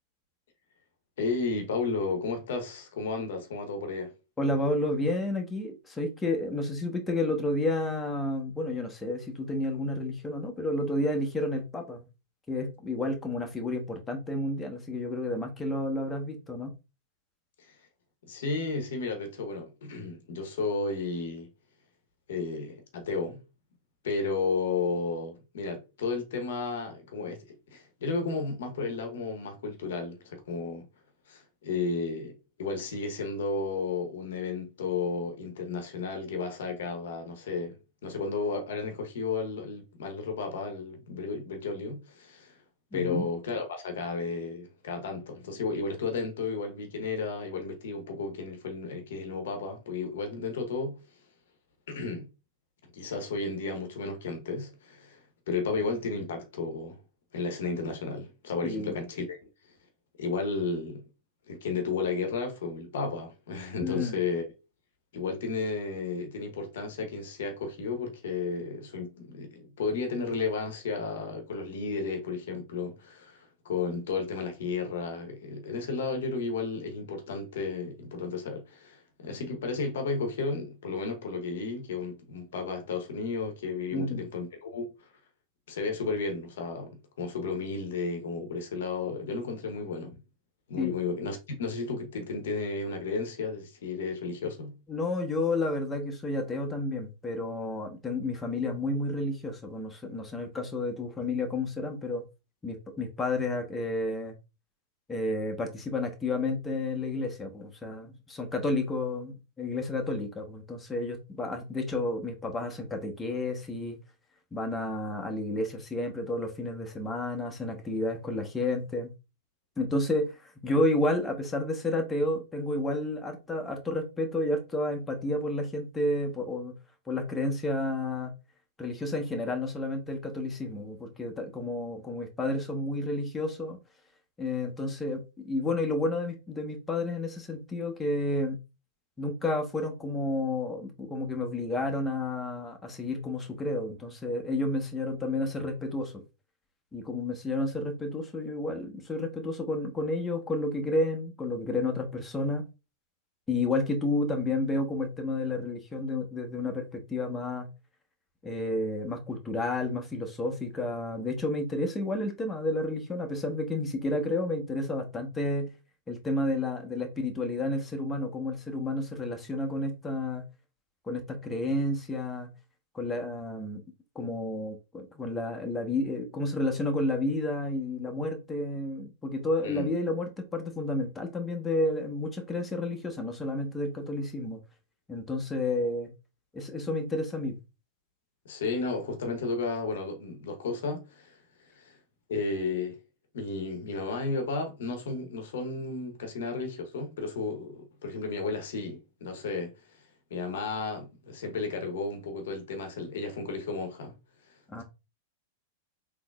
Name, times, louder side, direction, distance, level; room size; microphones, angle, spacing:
voice 1, 1.2-4.1 18.3-21.5 22.3-23.4 24.0-27.4 27.7-30.9 31.3-37.8 38.0-42.6 42.9-51.0 51.9-52.3 52.9-57.0 57.3-59.4 60.2-61.0 61.5-64.5 65.1-84.9 85.7-86.9 87.2-90.2 90.7-94.7 179.6-179.9 188.4-191.4 191.7-192.0 192.3-193.0 193.3-199.7 200.3-204.1 204.5-204.8, left 4 dB, 70° left, 0.9 m, -33 dB
voice 2, 4.4-12.0 12.5-16.7 42.9-43.3 58.6-58.9 63.8-64.2 83.9-84.2 90.8-90.9 94.9-102.2 102.6-104.3 105.1-114.0 114.5-119.1 119.8-126.7 127.1-128.3 128.8-133.8 134.4-138.6 139.2-146.2 146.9-152.6 153.5-157.7 158.4-165.7 166.1-170.4 171.1-172.5 172.9-173.8 174.1-184.6 185.1-186.1 186.5-187.6 204.7-204.8, left 2 dB, 15° left, 1.0 m, -31 dB
3.8 x 3.0 x 2.3 m
hypercardioid pair, 100°, 0 cm